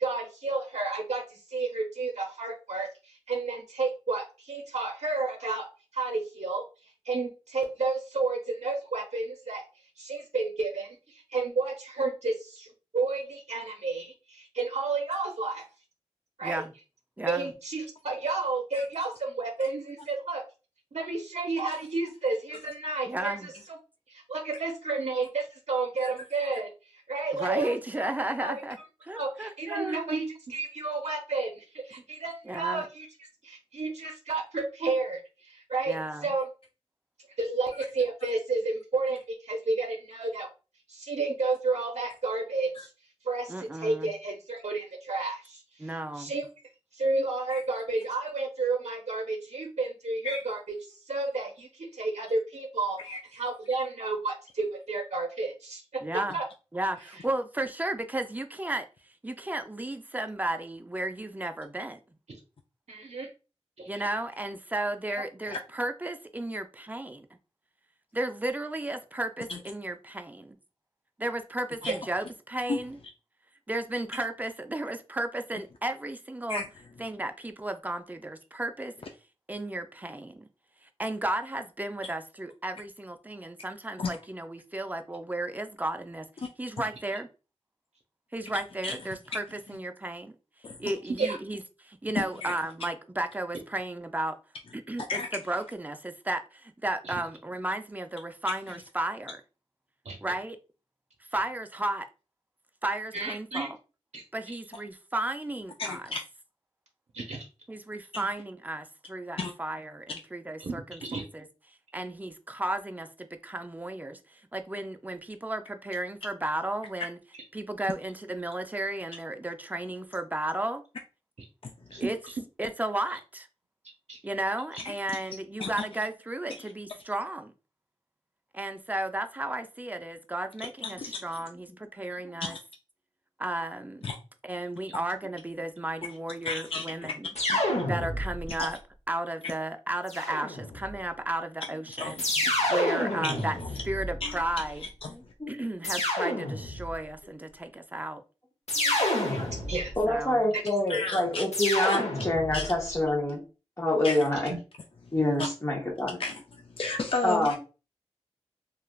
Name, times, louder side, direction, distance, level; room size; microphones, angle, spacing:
voice 1, 0.0-5.7 5.9-6.6 7.0-9.6 10.0-15.6 16.4-16.6 17.3-20.4 20.9-23.5 24.1-27.7 28.4-28.6 29.2-36.5 37.4-40.5 40.9-42.9 43.2-45.9 46.1-46.5 46.9-50.6 51.1-53.0 53.3-55.8 56.1-56.4 62.9-63.3 63.8-63.9 65.1-65.2 71.8-71.9 91.2-91.4 97.0-97.1 100.0-100.2 103.1-103.7 104.1-104.6 107.1-107.5 110.6-110.7 111.0-111.2 121.9-122.1 124.1-124.2 149.7-149.9, right 3 dB, 70° right, 0.6 m, -31 dB
voice 2, 17.2-17.5 23.1-23.5 27.3-28.8 29.0-30.2 32.5-32.9 35.9-36.3 43.5-44.1 45.8-46.3 56.0-56.4 56.7-58.8 59.2-62.0 63.9-67.3 68.1-70.6 71.2-73.0 73.7-76.6 77.0-78.9 79.5-80.5 80.8-86.3 86.6-87.3 88.3-90.3 90.8-94.3 94.7-99.4 100.2-100.6 101.3-102.1 102.8-103.8 104.3-106.1 107.7-111.5 111.9-117.2 117.5-120.8 122.0-122.2 122.6-123.5 124.2-127.5 128.5-132.6 133.4-134.1 134.4-137.3 137.9-138.8 139.1-142.3 142.7-143.6 143.9-144.9 145.5-148.2 150.1-150.5, right 1 dB, 15° right, 0.4 m, -34 dB
voice 3, 92.2-92.5 95.1-95.3 105.8-106.2 108.1-108.2 109.4-109.5 121.6-122.0 124.8-124.9 125.6-125.8 130.8-131.2 132.4-132.6 134.0-134.2 136.4-137.1 137.5-137.6 138.7-138.8 139.4-139.5 142.0-142.5 143.2-143.5 144.2-144.3 145.0-145.1 150.9-151.4 151.9-152.0 152.5-152.7 154.0-154.2 155.4-155.5 156.2-156.4 156.7-157.6, left 3 dB, 55° left, 0.4 m, -33 dB
sound 1, 137.3-138.6 140.1-140.9 142.2-144.5 145.8-147.0 148.7-150.0 151.5-152.7, left 1 dB, 70° left, 0.8 m, -29 dB
voice 4, 145.1-145.5 148.8-149.5 150.0-153.4 153.8-154.5 155.1-156.2 157.2-157.6, left 1 dB, 25° left, 0.7 m, -27 dB
3.2 x 2.3 x 2.2 m
wide cardioid pair, 70°, 11 cm